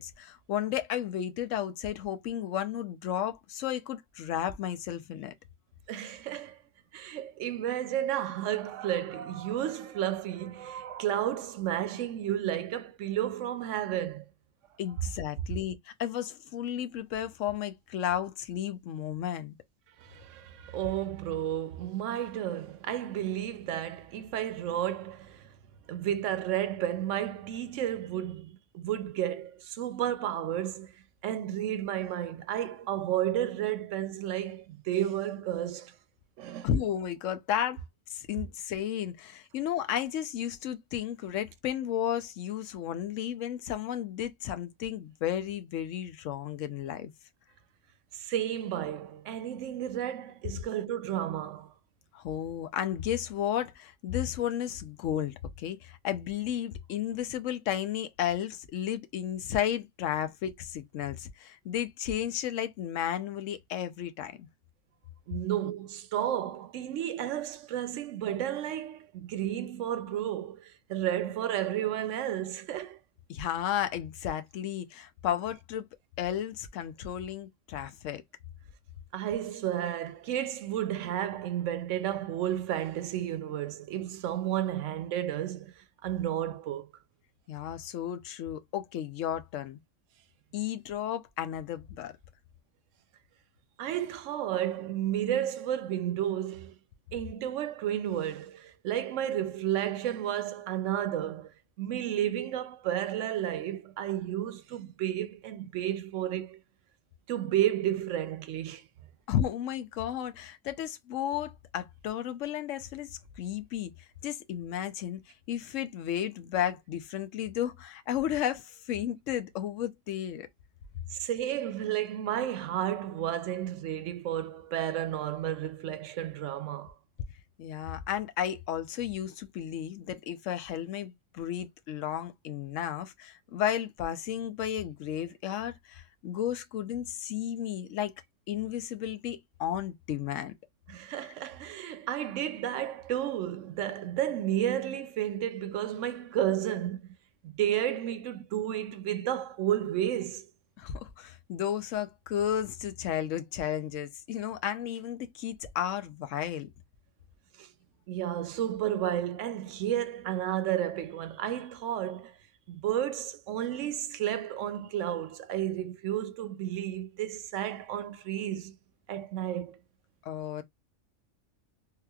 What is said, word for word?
One day I waited outside hoping one would drop so I could wrap myself in it. Imagine a hug flood, huge fluffy cloud smashing you like a pillow from heaven. Exactly. I was fully prepared for my cloud sleep moment. Oh, bro, my turn. I believe that if I wrote with a red pen, my teacher would would get superpowers and read my mind. I avoided red pens like they were cursed. Oh my god, that's insane. You know, I just used to think red pen was used only when someone did something very, very wrong in life. Same vibe. Anything red is equal to drama. Oh, and guess what? This one is gold, okay? I believed invisible tiny elves lived inside traffic signals. They changed the light manually every time. No, stop. Teeny elves pressing button like green for bro, red for everyone else. Yeah, exactly. Power trip elves controlling traffic. I swear, kids would have invented a whole fantasy universe if someone handed us a notebook. Yeah, so true. Okay, your turn. E drop another bulb. I thought mirrors were windows into a twin world, like my reflection was another. Me living a parallel life, I used to bathe and wait for it to bathe differently. Oh my god, that is both adorable and as well as creepy. Just imagine if it waved back differently, though, I would have fainted over there. Same, like my heart wasn't ready for paranormal reflection drama. Yeah, and I also used to believe that if I held my breath long enough while passing by a graveyard, ghosts couldn't see me like invisibility on demand. I did that too. The, the nearly fainted because my cousin dared me to do it with the whole vase. Those are cursed childhood challenges, you know, and even the kids are wild. Yeah, super wild. And here another epic one. I thought birds only slept on clouds. I refused to believe they sat on trees at night.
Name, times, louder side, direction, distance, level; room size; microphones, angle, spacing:
voice 1, 0.0-5.3 14.8-19.5 36.6-37.8 38.1-47.1 52.1-64.5 73.3-75.9 76.2-78.2 87.5-89.8 90.5-92.1 109.3-113.9 114.2-115.2 115.5-120.5 127.6-138.1 138.5-140.5 150.8-156.7 170.2-170.6, left 10 dB, 80° left, 0.9 m, -33 dB
voice 2, 5.9-6.6 6.9-14.2 20.0-25.5 25.9-36.0 36.4-36.7 48.1-51.7 65.3-73.0 79.1-86.9 93.8-96.8 97.1-101.5 101.8-106.6 107.3-108.9 121.1-126.9 140.9-147.1 147.4-150.4 157.6-157.7 158.1-162.4 162.7-168.8 169.1-169.8, right 11 dB, 80° right, 0.9 m, -32 dB
3.5 x 2.9 x 2.3 m
omnidirectional pair, 1.3 m